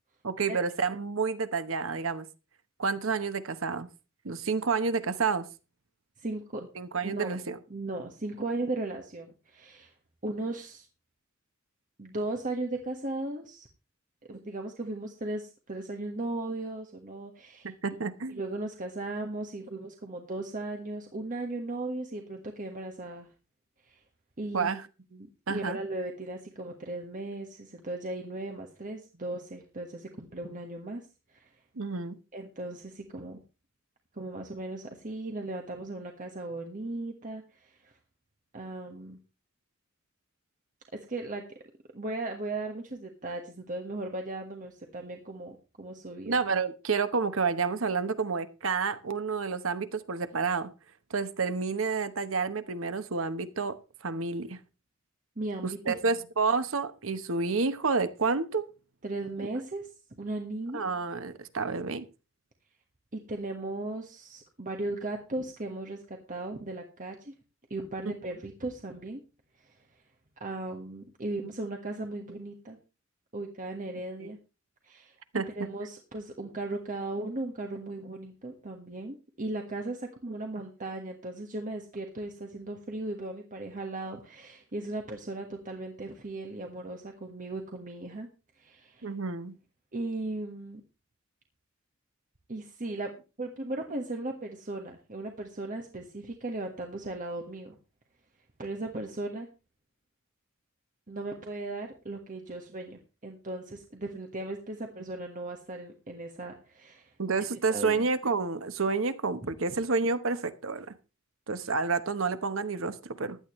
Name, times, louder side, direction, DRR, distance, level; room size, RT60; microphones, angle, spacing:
voice 1, 0.2-2.3 2.8-3.9 4.2-5.5 6.7-7.6 17.6-18.4 24.5-24.8 25.5-25.8 31.8-32.2 46.3-50.7 51.1-53.8 54.0-54.6 55.6-58.7 60.7-62.0 74.2-74.3 75.3-75.5 89.0-89.6 107.2-110.9 111.5-113.4, right 4 dB, 75° right, 12 dB, 1.0 m, -29 dB
voice 2, 6.2-6.6 7.0-7.4 7.7-9.9 10.2-10.9 12.0-13.7 14.3-18.0 18.3-23.3 23.8-24.0 24.4-24.7 25.1-31.5 32.3-33.4 34.1-37.9 38.5-39.2 40.9-41.5 41.9-46.4 55.4-56.0 59.0-59.9 60.2-60.8 63.1-67.3 67.7-69.2 69.6-69.8 70.4-72.8 73.3-74.4 74.8-88.3 88.6-89.1 89.9-90.8 92.5-93.1 93.4-97.8 98.6-99.5 101.1-107.1 107.7-108.0 109.4-109.5, right 2 dB, 40° right, 2 dB, 1.5 m, -37 dB
16.0 x 11.5 x 3.2 m, 0.31 s
head